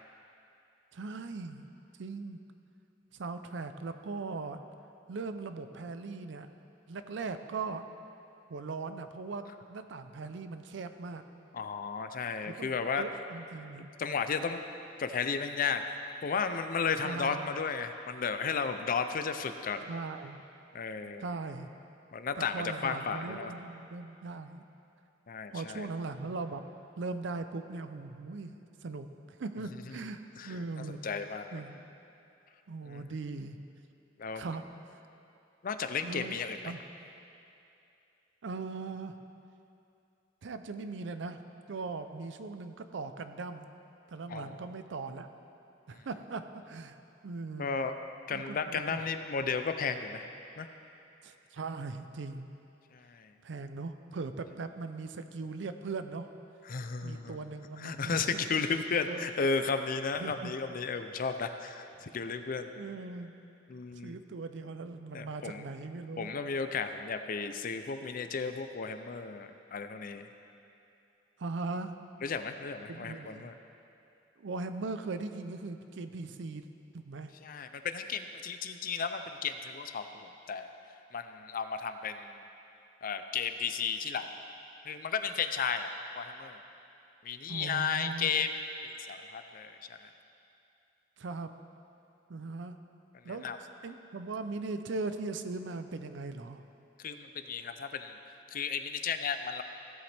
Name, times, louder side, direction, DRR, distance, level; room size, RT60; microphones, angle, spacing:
voice 1, 0.9-1.7 2.0-2.4 3.1-4.6 5.1-6.5 6.9-7.8 8.5-11.2 12.4-13.9 17.0-17.5 19.9-20.5 21.2-21.7 22.4-24.6 25.5-26.6 27.0-28.6 28.8-29.1 29.4-31.0 31.5-31.8 32.7-33.6 34.3-34.6 36.0-36.8 38.4-39.2 40.4-41.4 41.7-43.7 44.1-45.3 45.9-47.0 47.2-47.7 48.3-49.1 51.2-52.5 53.4-56.3 57.0-58.5 58.9-59.2 60.2-60.5 62.8-63.3 63.9-66.4 71.4-72.0 72.9-73.5 74.4-76.6 76.9-77.3 87.5-88.3 91.2-91.5 92.3-92.8 93.2-93.5 93.8-96.6, right 3 dB, 65° right, 9 dB, 0.5 m, -39 dB
voice 2, 11.5-13.0 14.0-14.6 15.0-15.8 16.2-19.9 20.7-21.2 22.1-23.5 25.3-25.9 30.4-30.5 31.0-31.6 32.9-33.0 34.2-34.5 35.6-36.6 44.3-44.6 47.6-47.9 48.3-50.2 50.6-50.7 52.9-53.3 56.7-57.4 57.8-62.7 63.7-64.2 65.1-65.6 66.2-70.3 72.2-73.5 77.4-80.7 81.1-82.4 83.0-84.3 84.8-85.9 86.2-86.6 87.2-88.5 88.8-90.1 93.3-93.6 97.0-98.2 98.5-99.6, left 5 dB, 45° left, 9 dB, 0.5 m, -34 dB
15.5 x 7.9 x 3.4 m, 2.7 s
head